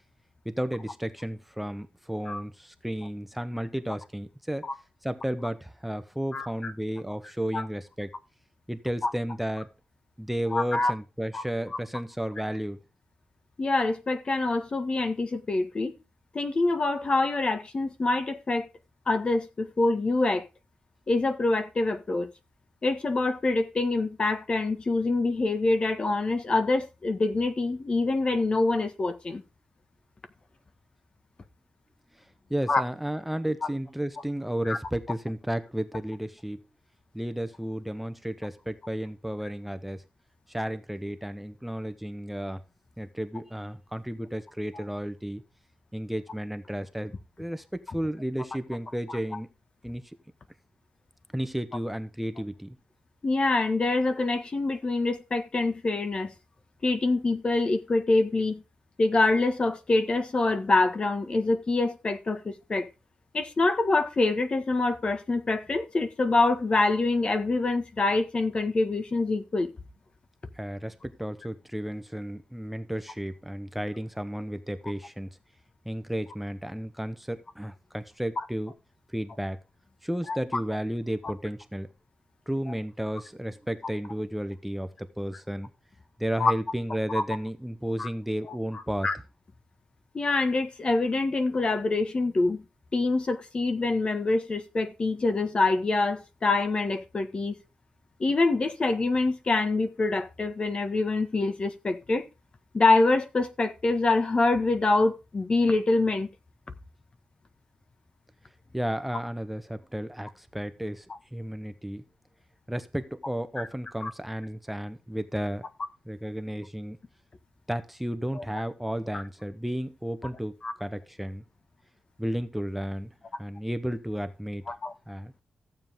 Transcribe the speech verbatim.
without a distraction from phones, screens, and multitasking. It's a subtle but uh, profound way of showing respect. It tells them that their words and pressure, presence are valued. Yeah, respect can also be anticipatory, thinking about how your actions might affect others before you act is a proactive approach. It's about predicting impact and choosing behavior that honors others' dignity even when no one is watching. Yes, uh, uh, and it's interesting how respect is interact with the leadership. Leaders who demonstrate respect by empowering others, sharing credit, and acknowledging uh, uh, tribu- uh, contributors create a loyalty, engagement, and trust. Uh, respectful leadership encourage a in, initi- initiative and creativity. Yeah, and there's a connection between respect and fairness. Treating people equitably, regardless of status or background, is a key aspect of respect. It's not about favoritism or personal preference, it's about valuing everyone's rights and contributions equally. Uh, respect also thrives in mentorship and guiding someone with their patience, encouragement, and constru- constructive feedback shows that you value their potential. True mentors respect the individuality of the person they are helping rather than imposing their own path. Yeah, and it's evident in collaboration too. Teams succeed when members respect each other's ideas, time, and expertise. Even disagreements can be productive when everyone feels respected. Diverse perspectives are heard without belittlement. Yeah, uh, another subtle aspect is humanity. Respect o- often comes hand in hand with the recognizing that you don't have all the answer, being open to correction, willing to learn, and able to admit uh,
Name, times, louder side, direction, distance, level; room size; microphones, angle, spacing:
voice 1, 0.4-4.7 5.0-8.1 8.7-9.7 10.2-12.8 32.1-32.2 32.5-36.6 37.1-40.0 40.5-42.6 43.0-45.4 45.9-47.1 47.4-49.5 49.8-50.2 51.3-52.8 70.5-75.3 75.8-78.7 79.1-79.6 80.0-81.9 82.5-85.7 86.2-89.1 108.7-111.1 111.3-112.0 112.7-115.7 116.1-117.0 117.7-120.5 120.8-121.4 122.2-123.1 123.4-124.6 125.1-125.3, equal, 5° right, 1.0 m, -33 dB
voice 2, 6.3-6.7 7.5-7.7 9.0-9.1 10.5-10.9 11.3-11.4 13.6-15.9 16.3-18.7 19.1-20.4 21.1-22.3 22.8-29.4 32.7-32.8 34.7-34.8 44.7-44.8 53.2-56.3 56.8-58.6 59.0-62.9 63.3-69.7 80.3-80.4 86.4-86.5 87.1-87.2 88.0-88.1 88.5-89.2 90.1-92.6 92.9-97.6 98.2-102.2 102.7-106.3 111.1-111.2 114.0-114.1 118.3-118.4 120.6-120.7 124.7-124.9, left 3 dB, 45° left, 1.5 m, -25 dB
15.0 x 7.4 x 3.6 m
cardioid pair, 80°, 2 cm